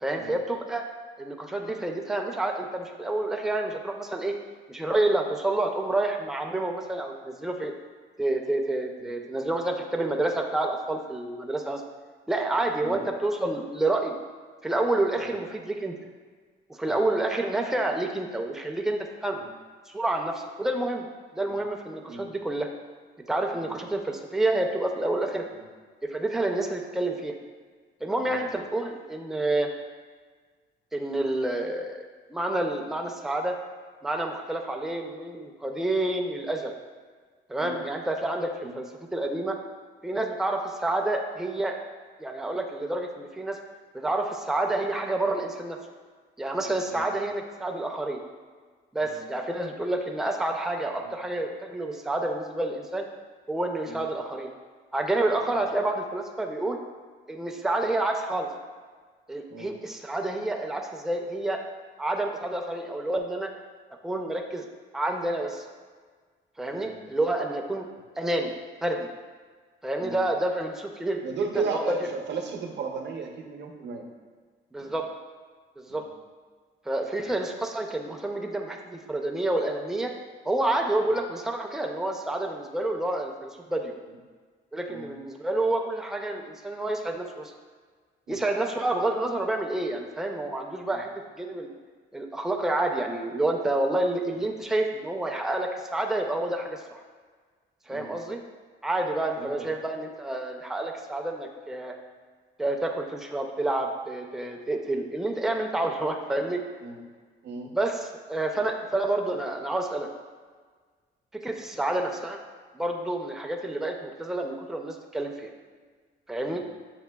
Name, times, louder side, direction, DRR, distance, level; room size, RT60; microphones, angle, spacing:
voice 1, 0.0-0.8 1.2-4.3 4.7-7.7 8.2-11.8 12.3-14.1 14.6-16.0 16.8-19.4 19.9-21.0 21.3-22.7 23.3-25.4 26.0-27.3 28.0-29.7 30.9-33.5 34.0-36.7 37.5-39.6 40.0-41.7 42.2-43.6 43.9-45.8 46.4-48.2 48.9-53.0 53.5-54.5 54.9-56.8 57.3-58.5 59.3-61.6 62.0-63.5 64.0-64.6 64.9-65.6 66.6-67.9 68.2-68.5 68.8-69.1 69.8-71.2 71.5-71.8 74.7-75.0 75.8-76.0 76.9-80.1 80.4-83.9 84.7-87.5 88.3-91.1 91.4-91.7 92.1-97.0 97.9-98.4 98.8-101.9 102.6-106.6 107.7-110.1 111.4-112.4 112.7-115.5 116.3-116.6, right 2 dB, ahead, 2 dB, 0.4 m, -28 dB
voice 2, 71.2-74.0 74.8-74.9 75.9-76.1 77.2-77.3 81.0-81.1 84.9-85.1 88.3-88.4 90.9-91.0 97.9-98.1 99.4-99.7 106.8-107.0 107.4-107.7 111.7-111.8 116.4-116.6, right 5 dB, 60° right, 2 dB, 0.7 m, -36 dB
6.9 x 2.7 x 2.2 m, 1.5 s
cardioid pair, 90°, 20 cm